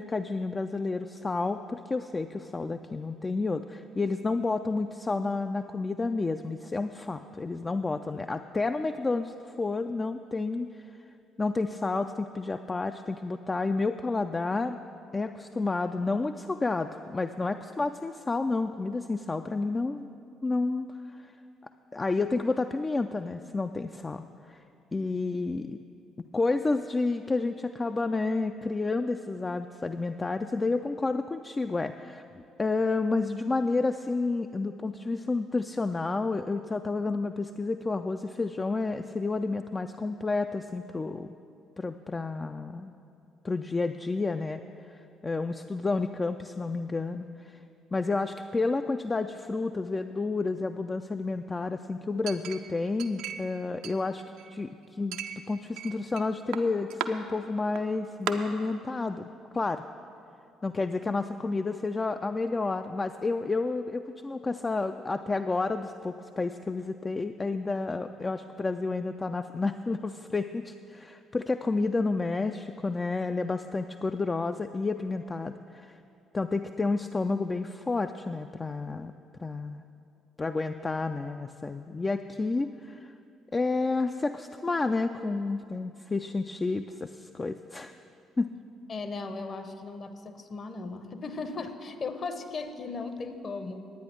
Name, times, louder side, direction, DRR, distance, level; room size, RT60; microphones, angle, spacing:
voice 1, 0.0-10.9 11.4-14.8 15.1-20.1 20.4-21.4 21.9-24.6 24.9-25.8 26.2-32.2 32.6-41.3 41.8-42.9 43.4-44.6 44.9-47.6 47.9-54.2 54.5-59.8 60.6-76.0 76.3-79.1 79.4-79.8 80.4-83.1 83.5-87.9 88.4-88.5, left 3 dB, 25° left, 8 dB, 0.4 m, -30 dB
Chink clink, 52.3-53.5 53.8-54.6 55.1-56.2 56.5-57.1 57.8-57.9 58.3-58.4, right 10 dB, 65° right, 0.5 m, -36 dB
voice 2, 88.9-93.8, left 3 dB, 40° left, 9 dB, 0.9 m, -37 dB
10.5 x 9.0 x 6.1 m, 2.5 s
figure-of-eight pair, 50°, 0 cm